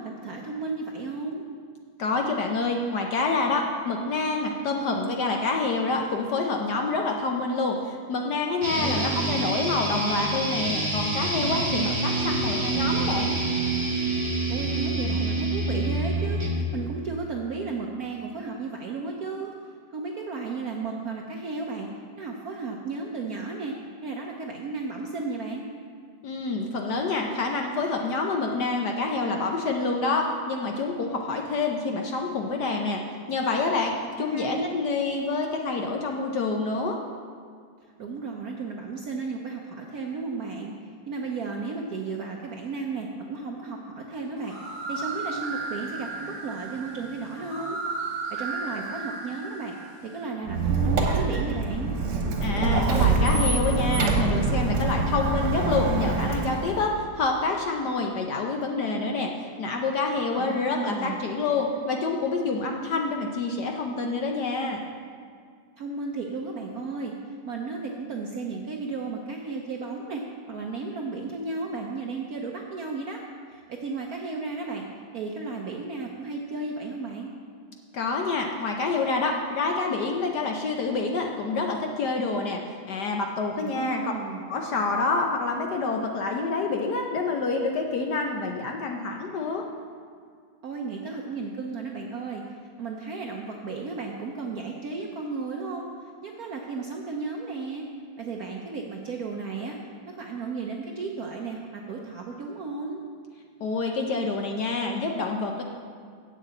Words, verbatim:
tập thể thông minh như vậy không? Có chứ bạn ơi, ngoài cá ra đó, mực nang nè, tôm hùm với cả là cá heo đó cũng phối hợp nhóm rất là thông minh luôn. Mực nang á nha là nó có thay đổi màu đồng loạt luôn nè, còn cá heo á thì hợp tác săn mồi theo nhóm đó bạn. Ôi, nói về bạn là thấy thú vị ghê chứ. Mình cũng chưa có từng biết là mực nang còn phối hợp như vậy luôn á chứ. Không biết các loài như là mực hoặc là cá heo bạn, nó học phối hợp nhóm từ nhỏ nè, hay là đó là cái bản năng bẩm sinh vậy bạn? Ừm, phần lớn nha, khả năng phối hợp nhóm với mực nang và cá heo là bẩm sinh luôn đó, nhưng mà chúng cũng học hỏi thêm khi mà sống cùng với đàn nè. Nhờ vậy á bạn, chúng dễ thích nghi với cái thay đổi trong môi trường nữa. Đúng rồi, nói chung là bẩm sinh đó nhưng mà phải học hỏi thêm đúng không bạn? Nhưng mà bây giờ nếu mà chị dựa vào cái bản năng nè mà cũng không có học hỏi thêm đó bạn, thì không biết là sinh vật biển sẽ gặp bất lợi khi môi trường thay đổi không? Ở trong các loài phối hợp nhóm đó bạn, thì cái loài nào là thông minh nhất cái biển vậy bạn? À, cái loài cá heo á nha, thường được xem là cái loài thông minh nhất luôn nhờ khả năng giao tiếp á, hợp tác săn mồi và giải quyết vấn đề nữa nè. Não của cá heo á rất là phát triển luôn và chúng cũng biết dùng âm thanh để mà chia sẻ thông tin nữa đó nha. Thông minh thiệt luôn các bạn ơi. Mình á thì cũng từng xem những cái video mà cá heo chơi bóng nè, hoặc là ném rong biển cho nhau á bạn, như là đang chơi đuổi bắt với nhau vậy đó. Vậy thì ngoài cá heo ra đó bạn, thì cái loài biển nào cũng hay chơi như vậy không bạn? Có nha, ngoài cá heo ra đó, rái cá biển với cả là sư tử biển á, cũng rất là thích chơi đùa nè. À, bạch tuộc á nha, còn vỏ sò đó, hoặc là mấy cái đồ vật lạ dưới đáy biển á, để mà luyện được cái kỹ năng và giảm căng thẳng nữa. Ôi, nghĩ tới thôi cũng nhìn cưng rồi đó bạn ơi. Mình thấy là động vật biển á bạn cũng cần giải trí với con người đúng không? Nhất á là khi mà sống theo nhóm nè. Vậy thì bạn, cái việc mà chơi đùa này á, nó có ảnh hưởng gì đến cái trí tuệ nè, hoặc là tuổi thọ của chúng không? Ôi, cái chơi đùa này nha, giúp động vật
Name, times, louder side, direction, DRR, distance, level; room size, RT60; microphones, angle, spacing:
voice 1, 0.0-1.4 8.8-9.5 14.5-19.5 19.9-21.9 22.2-23.7 24.0-25.7 34.3-34.8 38.0-40.7 41.1-44.6 44.9-47.8 48.3-49.8 50.0-51.9 60.3-61.3 65.8-70.2 70.5-73.2 73.5-74.9 75.1-77.3 83.6-84.5 90.6-92.4 92.8-95.9 96.2-97.8 98.2-99.8 100.1-103.0, right 4 dB, 65° right, 0 dB, 0.9 m, -34 dB
voice 2, 2.0-13.4 26.2-33.0 33.3-37.0 52.4-64.8 77.9-82.6 82.9-84.1 84.5-89.6 103.6-105.6, left 3 dB, 65° left, 2 dB, 1.1 m, -27 dB
sound 1, 8.6-16.6, right 2 dB, 15° right, 1.1 m, -27 dB
sound 2, 44.4-50.2, right 4 dB, 50° right, 2.5 m, -35 dB
Squeak, 50.5-56.9, right 3 dB, 85° right, 2.1 m, -24 dB
7.5 x 7.4 x 8.1 m, 2.1 s
omnidirectional pair, 2.4 m